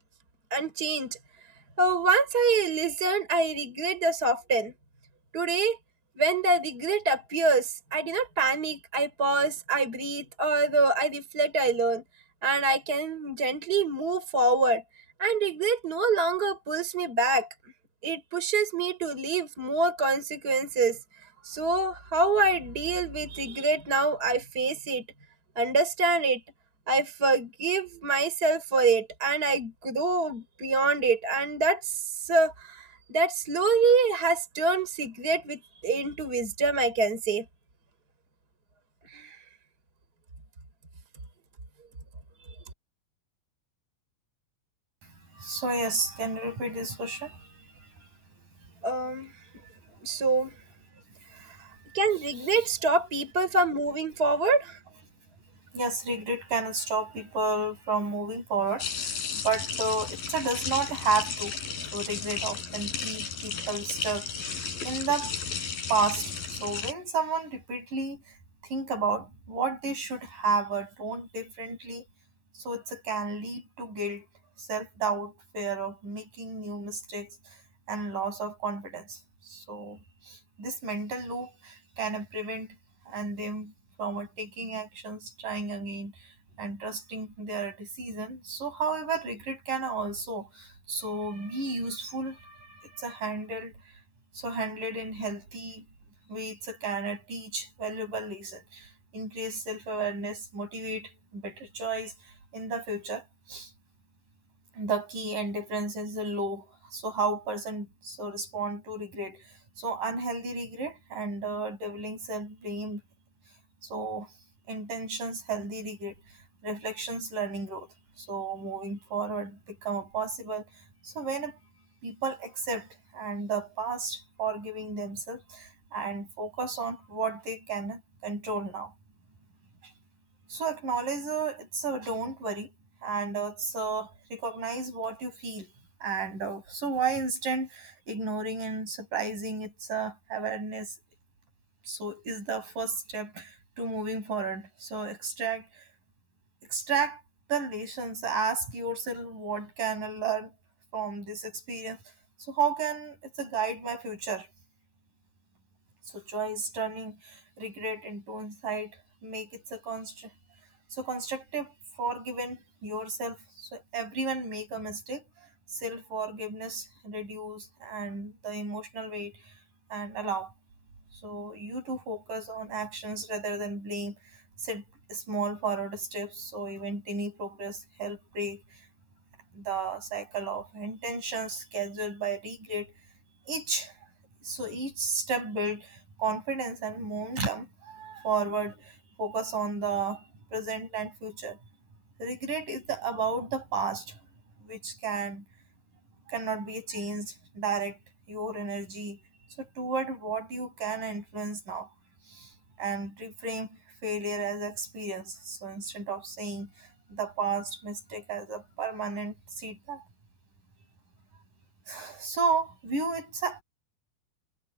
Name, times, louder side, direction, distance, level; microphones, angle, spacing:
voice 1, 0.5-1.2 1.8-4.7 5.3-5.8 6.1-12.0 12.4-14.8 15.2-17.5 18.0-21.0 21.4-25.0 25.5-26.4 26.9-31.9 32.2-37.4 39.1-39.4 48.8-49.3 50.0-50.5 51.9-54.8, right 3 dB, 25° right, 5.1 m, -26 dB
voice 2, 45.3-47.6 51.9-52.0 52.5-52.6 55.7-61.6 61.9-64.3 64.8-65.3 65.9-68.4 68.6-72.1 72.5-74.2 74.6-77.6 77.9-80.0 80.2-82.7 83.1-83.7 84.0-86.3 86.6-93.7 94.3-95.8 96.3-103.7 104.8-106.7 106.9-109.4 109.8-113.0 113.8-114.3 114.7-116.1 116.6-117.9 118.2-120.7 121.0-121.6 122.0-122.9 123.1-128.9 130.5-132.7 133.0-135.7 136.0-140.9 141.9-145.8 146.7-147.2 147.5-150.5 150.9-152.0 152.4-154.5 156.1-158.9 159.2-160.3 160.9-161.7 162.0-165.2 165.7-169.3 169.9-170.5 171.2-174.1 174.6-174.8 175.1-178.6 179.5-182.9 183.5-183.9 184.4-190.2 190.5-191.6 192.2-194.2 194.6-195.4 196.3-198.0 198.3-199.2 199.6-201.9 202.3-202.5 202.8-210.0 211.9-213.6, right 3 dB, 55° right, 9.7 m, -33 dB
sound 1, 58.8-66.9, left 6 dB, 65° left, 6.0 m, -34 dB
omnidirectional pair, 4.6 m